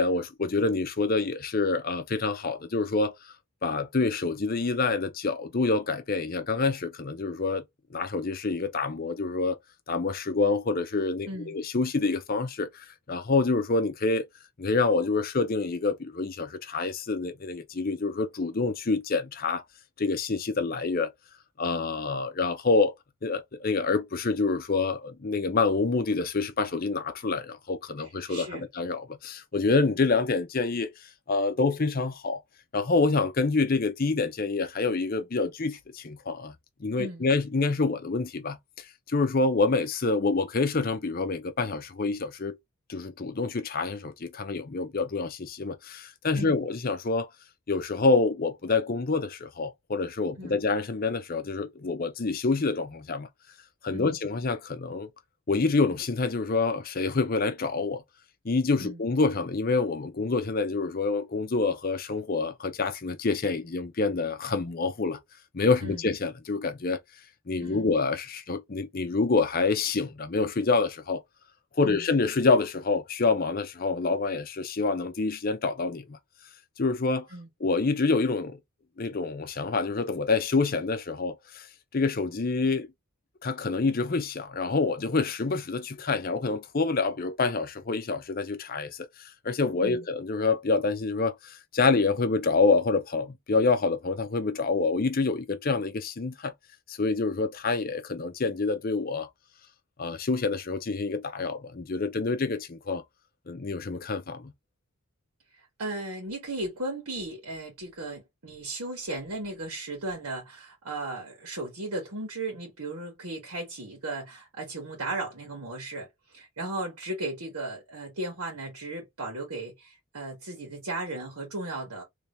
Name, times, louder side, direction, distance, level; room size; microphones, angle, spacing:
voice 1, 0.0-3.3 3.6-7.6 7.9-9.6 9.9-14.2 14.6-19.6 20.0-21.1 21.6-22.9 23.2-32.4 32.7-36.5 36.8-42.6 42.9-47.3 47.7-53.3 53.8-55.1 55.5-58.0 58.4-65.2 65.5-67.0 67.5-71.2 71.8-76.2 76.8-77.3 77.6-78.6 79.0-81.7 81.9-82.9 83.4-96.5 96.9-99.3 100.0-103.0 103.5-104.5, left 3 dB, 40° left, 0.6 m, -27 dB
voice 2, 11.3-11.6 28.3-28.6 37.0-37.3 46.4-46.6 50.4-50.6 53.9-54.2 58.8-59.0 65.8-66.1 67.6-67.9 71.8-72.1 77.3-77.5 89.8-90.1 105.8-122.0, right 2 dB, 85° right, 1.8 m, -36 dB
3.2 x 2.8 x 3.3 m
head